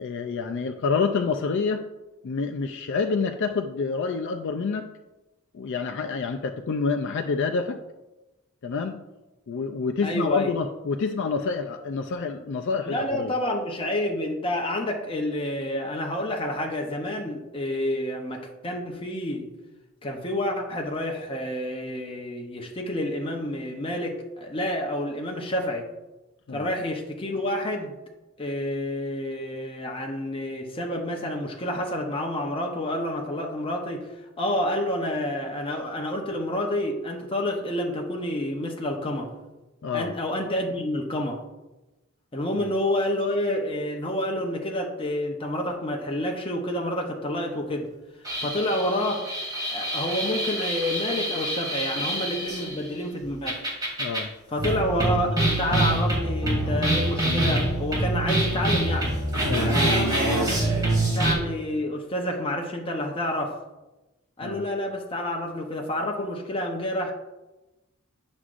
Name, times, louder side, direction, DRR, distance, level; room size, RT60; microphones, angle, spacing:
voice 1, 0.0-1.8 2.2-4.8 5.5-7.8 8.6-9.0 9.5-13.3 26.5-26.7 39.8-40.1 42.6-42.7 48.4-48.6 52.0-52.1 54.0-54.3 59.4-59.7 64.4-64.6, left 4 dB, 55° left, 4 dB, 0.4 m, -28 dB
voice 2, 10.0-10.5 12.9-19.5 20.0-25.9 26.5-27.9 28.4-34.1 34.4-39.3 39.9-41.4 42.3-47.9 48.4-49.3 49.7-53.6 54.5-59.2 59.6-60.5 61.1-63.6 64.4-67.1, left 1 dB, 25° left, 1 dB, 0.7 m, -29 dB
sound 1, 48.2-52.8 53.5-54.2 54.6-61.3, right 1 dB, 20° right, 2.6 m, -25 dB
9.6 x 6.1 x 2.5 m, 1.0 s
head